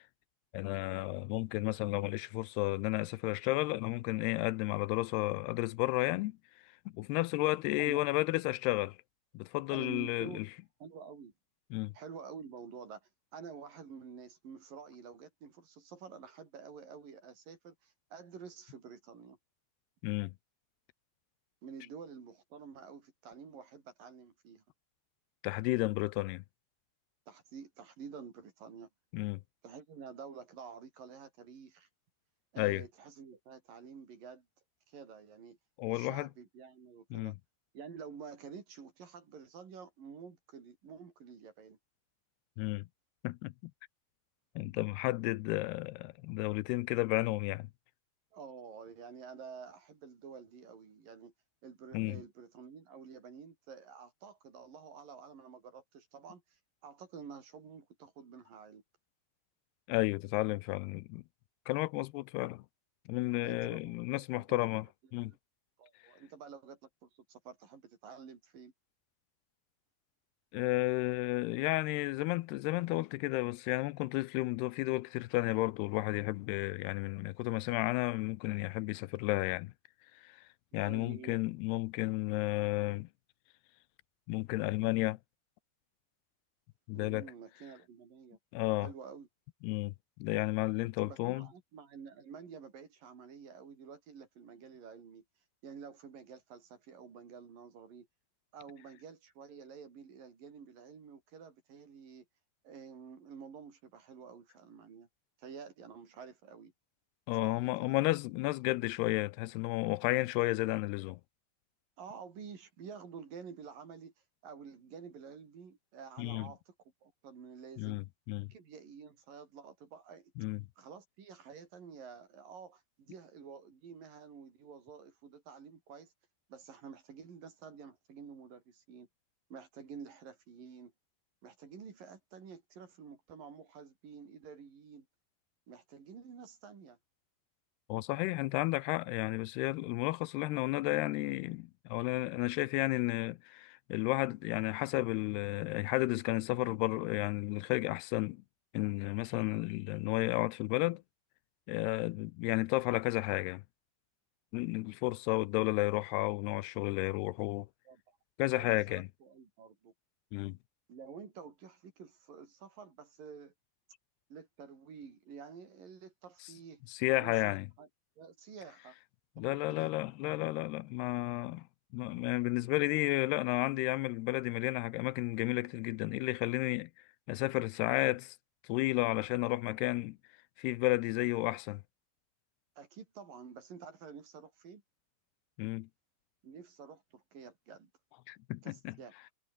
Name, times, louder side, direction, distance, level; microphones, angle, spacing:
voice 1, 0.5-6.4 6.9-9.0 9.3-10.5 11.7-11.9 20.0-20.3 25.4-26.4 29.1-29.4 32.6-32.8 35.8-36.3 37.1-37.3 42.6-42.9 43.2-43.7 44.6-47.7 51.9-52.2 59.9-61.2 61.7-62.6 63.1-64.9 65.1-65.3 70.5-79.7 80.2-80.4 80.7-83.1 84.3-85.2 86.9-87.2 88.5-88.9 89.6-89.9 90.2-91.5 107.3-111.2 116.2-116.5 117.8-118.5 120.4-120.6 137.9-148.4 148.7-151.0 151.7-153.6 154.5-157.7 158.4-159.1 160.3-160.6 166.9-167.7 169.4-171.7 171.9-176.9 177.3-178.4 178.7-180.2 180.6-181.8 185.6-185.9 188.3-188.9, left 20 dB, 85° left, 2.7 m, -32 dB
voice 2, 9.7-10.4 10.8-11.3 11.9-19.4 21.6-24.6 27.3-28.9 29.6-31.9 32.5-34.5 34.9-35.6 35.9-37.3 37.7-41.8 48.3-51.3 51.6-58.8 63.4-64.5 65.3-65.4 65.8-66.8 67.3-68.7 80.8-81.4 86.9-88.4 88.8-89.3 91.0-95.2 95.6-98.1 98.5-102.3 102.6-105.1 105.4-106.7 107.3-107.9 112.0-114.1 114.4-116.7 117.0-118.0 118.5-120.3 120.8-126.1 126.5-129.1 129.5-130.9 131.4-135.1 135.7-137.0 157.9-158.2 158.5-159.9 160.9-163.5 164.3-166.8 167.2-167.9 168.2-169.0 169.4-169.9 181.2-181.3 182.8-184.8 186.4-187.9 188.6-189.3, right 6 dB, 60° right, 5.2 m, -50 dB
omnidirectional pair, 4.6 m